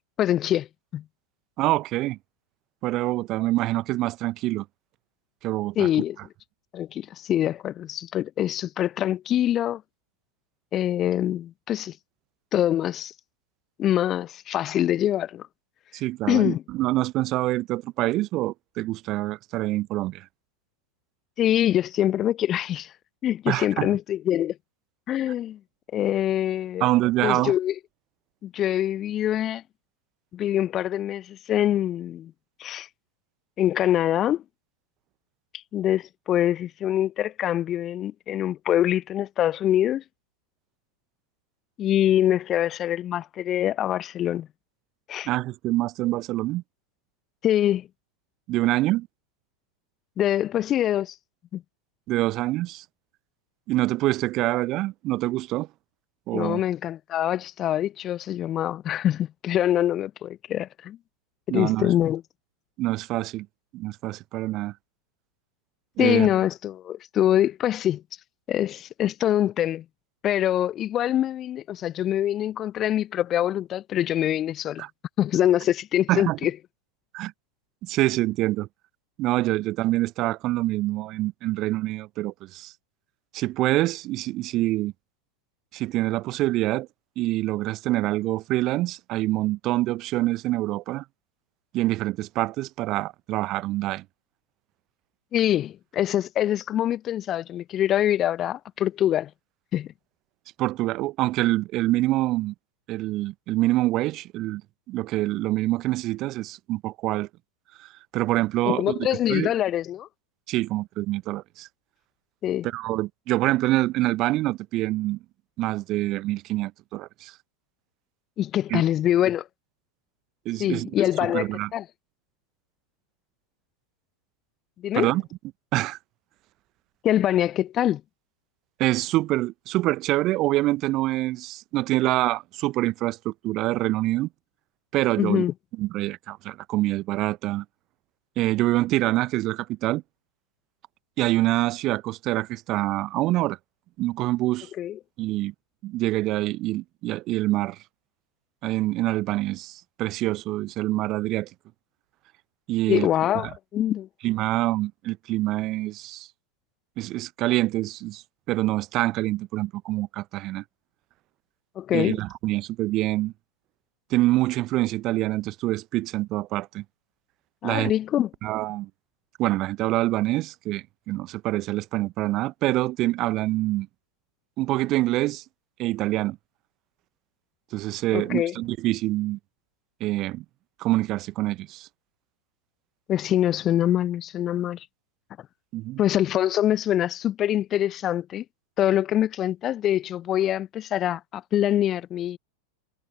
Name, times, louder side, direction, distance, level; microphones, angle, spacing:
voice 1, 0.2-0.7 0.9-1.0 5.8-6.2 6.7-9.8 10.7-11.9 12.5-13.1 13.8-15.5 16.3-16.6 21.4-22.9 23.2-24.6 25.1-25.6 25.9-26.9 27.2-27.7 28.4-29.6 30.3-32.3 32.6-32.9 33.6-34.4 35.7-40.0 41.8-44.5 45.1-45.3 47.4-47.9 50.2-51.1 51.5-51.6 56.3-61.0 61.5-62.2 66.0-68.0 68.5-69.8 70.2-74.8 75.2-76.5 95.3-99.3 99.7-99.9 108.6-110.1 112.4-112.7 118.4-119.4 120.6-121.8 124.8-125.1 127.0-128.0 135.2-135.5 144.8-145.0 152.9-154.1 161.8-162.1 167.6-168.3 178.1-178.5 183.1-184.8 186.0-188.4 188.8-192.4, left 11 dB, 30° left, 0.8 m, -24 dB
voice 2, 1.6-2.2 2.8-4.6 5.4-5.9 15.9-20.3 23.5-24.0 26.8-27.5 45.3-46.6 48.5-49.1 52.1-52.8 53.7-55.7 56.3-56.6 61.5-61.9 62.8-63.5 63.7-64.7 66.0-66.3 74.8-74.9 76.1-76.4 77.1-77.3 77.8-78.7 79.2-82.7 83.3-84.9 85.7-86.9 87.2-91.0 91.7-94.0 100.6-102.5 102.9-104.6 104.9-107.3 107.8-109.5 110.5-111.7 112.6-115.2 115.6-117.3 118.7-118.8 120.4-120.9 121.3-121.7 124.9-125.2 125.7-126.0 128.8-134.3 134.9-135.4 135.8-137.6 138.4-140.0 141.2-143.6 144.0-144.7 145.2-145.5 145.8-147.8 148.6-151.5 152.7-153.1 153.4-153.5 154.2-156.3 157.0-160.6 161.9-163.3 164.1-166.8 167.6-167.9 168.4-168.9 169.4-173.9 174.6-175.4 175.8-176.4 177.7-179.4 180.0-180.4 180.8-181.9 185.7-186.0, right 17 dB, 35° right, 1.0 m, -26 dB
figure-of-eight pair, 90°, 0 cm